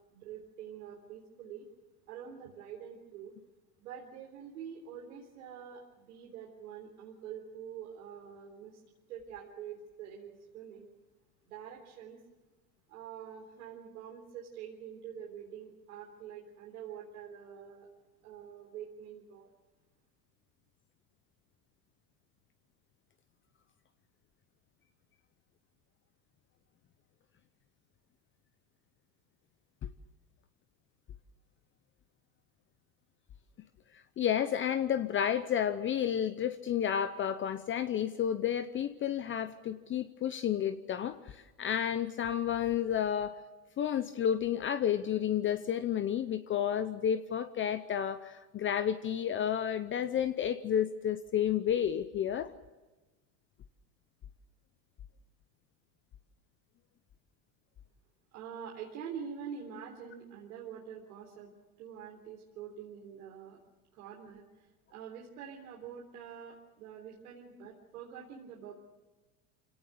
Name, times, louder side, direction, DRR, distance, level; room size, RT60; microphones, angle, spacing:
voice 1, 0.1-1.7 2.1-3.3 3.8-8.8 9.1-10.9 11.5-12.2 12.9-17.9 18.2-19.5 58.3-61.5 61.8-63.6 63.9-68.7, right 8 dB, 80° right, -1 dB, 3.8 m, -46 dB
voice 2, 34.2-43.4 43.8-52.5, left 9 dB, 25° left, 11 dB, 0.8 m, -31 dB
25.0 x 18.0 x 8.1 m, 1.2 s
supercardioid pair, 115°, 43 cm